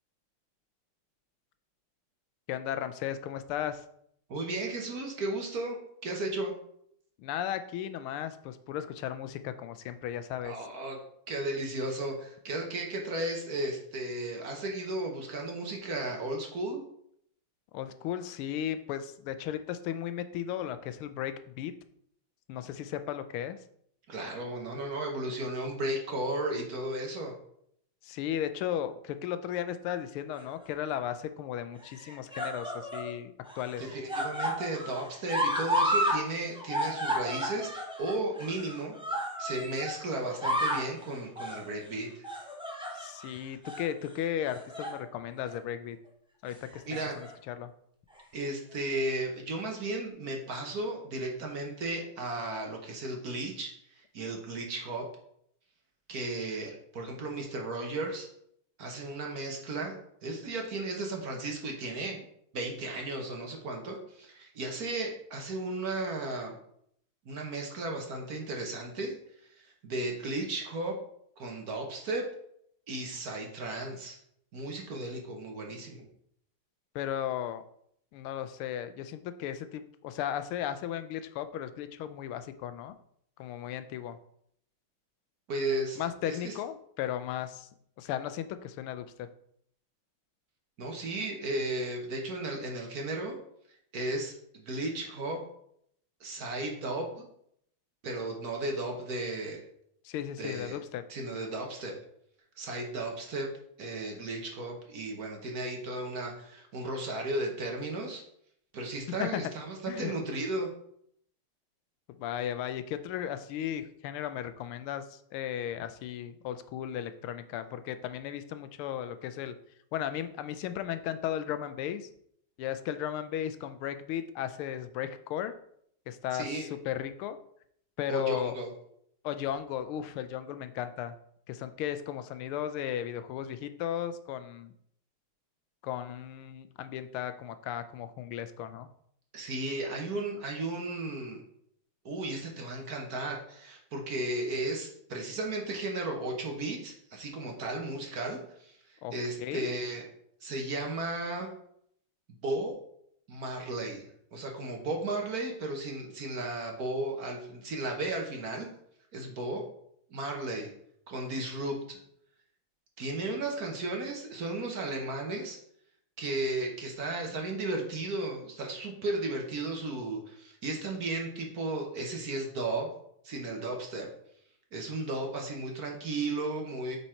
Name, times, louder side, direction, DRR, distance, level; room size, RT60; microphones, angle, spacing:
voice 1, 2.5-3.8 7.2-10.5 17.7-21.7 22.5-23.6 28.0-33.8 42.9-46.0 46.4-47.7 76.9-77.6 78.1-82.9 83.4-84.2 86.0-87.7 88.0-89.3 100.0-101.0 109.1-109.4 109.9-110.1 112.2-119.5 119.9-122.1 122.6-125.5 126.1-127.4 128.0-128.5 129.2-131.1 131.5-134.7 135.8-138.9 149.0-149.1 149.4-149.7, left 10 dB, 90° left, 11 dB, 1.5 m, -35 dB
voice 2, 4.3-5.8 6.0-6.5 10.4-11.0 11.3-16.8 24.1-27.3 33.8-38.9 39.4-42.3 46.9-47.1 48.3-55.1 56.1-58.3 58.8-62.2 62.5-66.6 67.2-69.1 69.6-71.0 71.4-72.3 72.9-74.2 74.5-76.1 85.5-86.0 86.3-86.5 90.8-93.4 93.9-95.4 96.2-97.3 98.0-99.6 100.4-100.8 101.1-101.9 102.6-103.5 103.8-108.2 108.7-110.7 126.3-126.7 128.1-128.7 139.3-141.4 142.0-150.0 150.4-151.5 152.4-152.7 153.3-158.7 159.1-159.6 160.1-160.7 161.1-162.0 163.0-165.6 166.2-172.9 173.2-174.1 174.7-177.0, right 2 dB, 50° right, 2 dB, 1.5 m, -35 dB
Sad Screams, 30.4-30.9 31.8-33.1 33.5-36.2 36.5-39.9 40.3-40.9 41.4-41.7 42.2-43.3 43.6-43.9 44.5-45.0 45.4-45.6 46.7-47.3 48.2-48.3, equal, 5° right, 0.3 m, -32 dB
8.4 x 4.2 x 4.4 m, 0.69 s
omnidirectional pair, 2.3 m